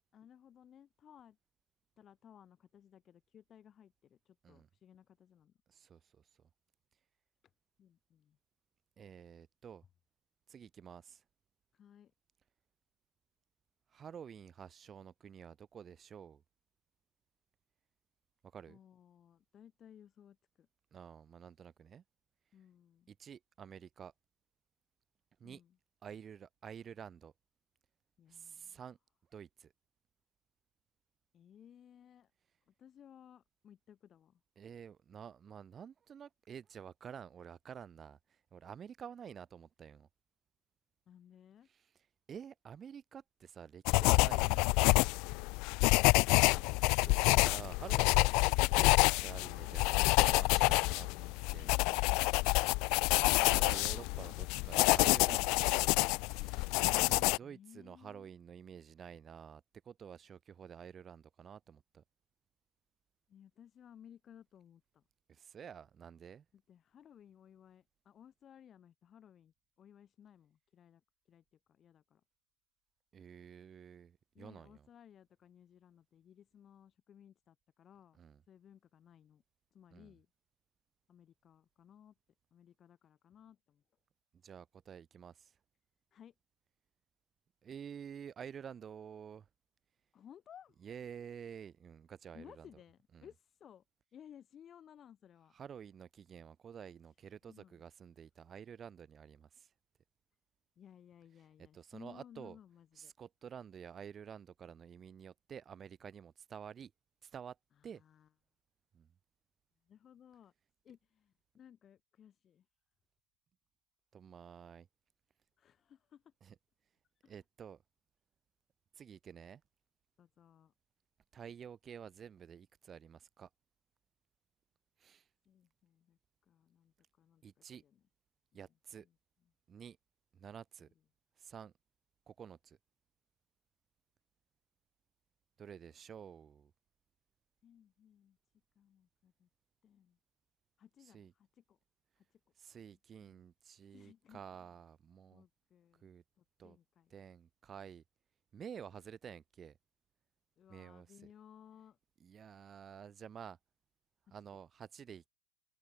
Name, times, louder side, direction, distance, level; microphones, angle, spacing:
voice 1, 0.1-1.4 2.0-5.5 7.8-8.4 11.7-12.1 18.7-20.7 22.5-23.1 25.4-25.8 28.2-28.8 31.3-32.3 32.7-34.4 41.1-41.7 46.2-46.7 57.4-58.3 63.3-65.0 66.5-71.0 71.3-72.2 74.3-78.2 78.5-79.4 79.7-80.3 81.1-82.1 82.5-83.8 86.1-86.3 90.1-90.8 92.3-93.8 94.1-95.5 97.5-97.8 100.8-103.1 107.8-108.3 109.9-110.5 110.8-112.7 115.6-116.3 117.2-117.4 120.2-120.7 125.5-126.2 126.5-128.0 128.5-128.6 129.0-129.1 137.6-138.4 138.8-139.5 139.8-140.2 140.8-141.8 142.2-142.4 142.9-143.4 143.9-144.8 145.2-146.1 146.4-147.1 150.6-152.0 154.5-154.6, left 9 dB, 30° left, 3.6 m, -60 dB
voice 2, 5.7-6.2 9.0-9.8 10.5-11.2 13.9-16.4 18.5-18.8 20.9-22.0 23.1-24.1 25.4-25.6 26.0-27.3 28.3-29.0 29.3-29.7 34.6-40.1 41.7-41.8 42.3-44.7 46.4-51.7 53.3-62.0 65.3-66.4 73.1-74.8 78.2-78.4 79.9-80.1 84.4-85.5 87.6-89.5 90.8-92.7 93.1-93.3 95.5-99.7 101.7-102.6 103.0-106.9 107.2-107.6 107.8-108.0 108.9-109.1 114.1-114.9 116.4-116.5 117.3-117.8 119.0-119.6 121.3-123.5 125.0-125.2 127.4-127.8 128.5-129.1 129.7-130.0 130.3-130.9 131.4-131.7 132.3-132.8 135.6-136.7 141.0-141.3 142.6-145.4 146.0-146.2 146.6-146.8 147.1-148.0 148.5-149.8 150.7-151.1 152.2-153.6 154.3-155.3, right 8 dB, 25° right, 1.1 m, -50 dB
sound 1, 43.9-57.4, left 28 dB, 50° left, 0.3 m, -28 dB
figure-of-eight pair, 90°, 0 cm